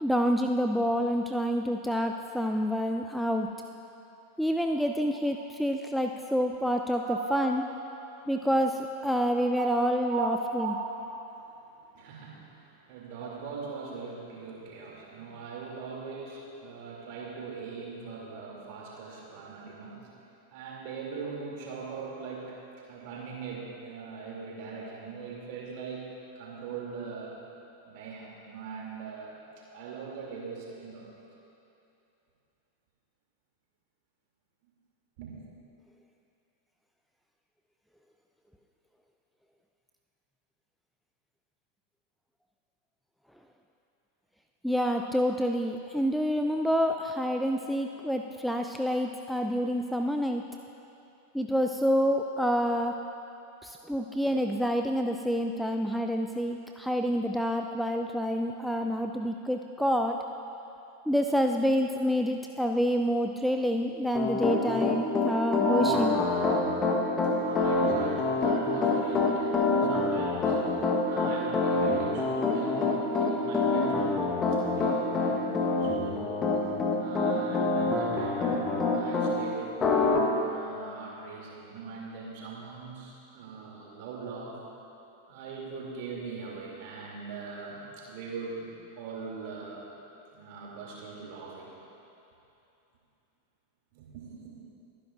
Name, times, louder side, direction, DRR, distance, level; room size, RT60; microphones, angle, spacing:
voice 1, 0.0-3.5 4.4-7.0 7.3-7.6 8.3-10.7 44.6-50.4 51.3-53.0 53.6-60.2 61.1-66.2, equal, ahead, 4 dB, 0.4 m, -28 dB
voice 2, 5.1-5.5 6.7-7.4 7.9-8.3 9.5-11.0 11.4-20.0 20.5-22.6 22.9-26.1 26.3-27.4 27.8-29.4 29.7-31.1 35.2-35.5 65.6-66.5 67.2-80.1 80.5-84.6 85.3-88.6 88.9-89.9 90.3-91.7 93.9-94.5, right 5 dB, 50° right, -3 dB, 2.7 m, -40 dB
Piano, 64.2-79.3 79.8-80.2, left 3 dB, 20° left, 1.2 m, -26 dB
22.5 x 10.0 x 2.5 m, 2.8 s
figure-of-eight pair, 90°, 0 cm